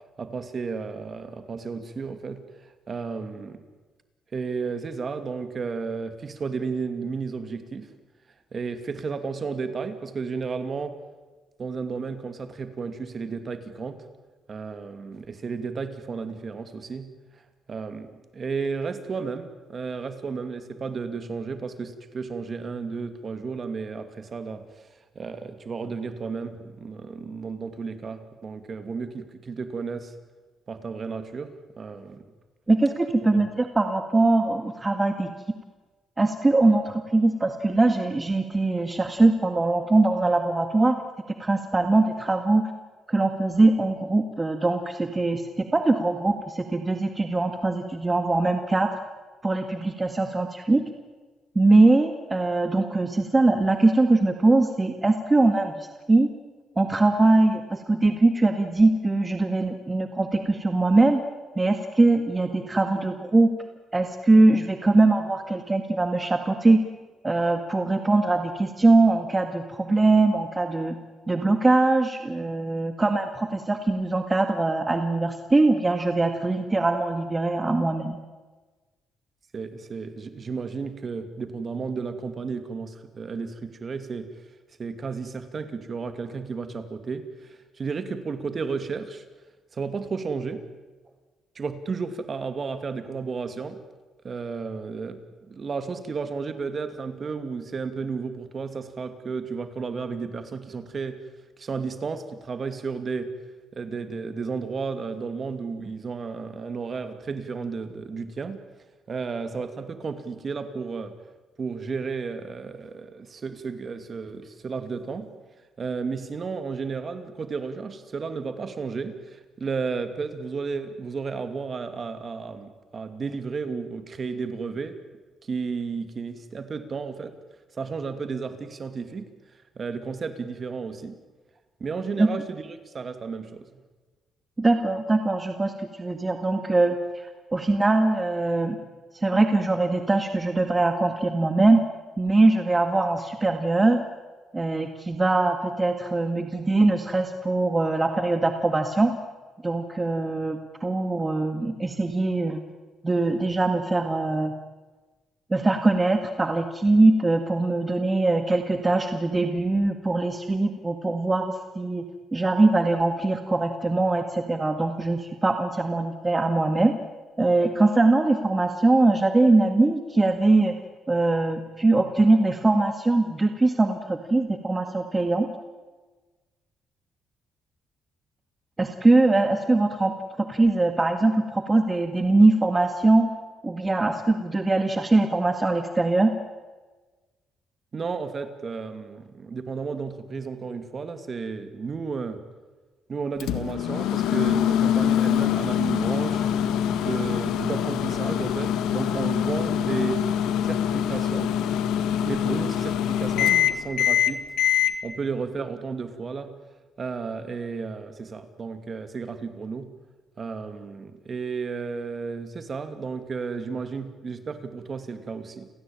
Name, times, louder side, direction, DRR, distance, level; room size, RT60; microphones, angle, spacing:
voice 1, 0.2-2.4 2.9-3.6 4.3-7.9 8.5-11.0 11.6-14.0 14.5-17.1 17.7-24.9 25.1-30.2 30.7-32.2 33.2-33.5 79.5-84.3 84.8-89.2 89.7-90.7 91.5-93.8 94.2-95.2 95.5-101.2 101.6-103.3 103.7-108.6 109.1-111.1 111.6-115.3 115.8-125.0 125.4-127.4 127.7-129.3 129.7-131.2 131.8-133.8 187.9-192.4 193.1-196.5 197.0-200.2 200.6-201.5 202.2-204.5 205.0-206.5 207.0-209.9 210.4-215.7, right 5 dB, 40° right, 9 dB, 2.7 m, -33 dB
voice 2, 32.7-35.3 36.2-41.0 41.4-42.7 43.1-49.0 49.4-50.8 51.6-56.3 56.8-61.2 61.6-63.5 63.9-66.8 67.2-71.0 71.3-78.2 132.2-132.3 134.6-137.3 137.5-138.8 139.1-141.8 142.2-144.0 144.5-149.1 149.6-152.6 153.0-154.5 155.5-162.0 162.3-166.9 167.4-170.7 171.1-175.5 178.8-183.3 183.6-186.3, right 2 dB, 20° right, 7 dB, 1.9 m, -22 dB
Microwave oven, 193.4-204.9, left 10 dB, 90° left, 1.6 m, -24 dB
29.5 x 16.5 x 9.0 m, 1.3 s
cardioid pair, 90°, 0 cm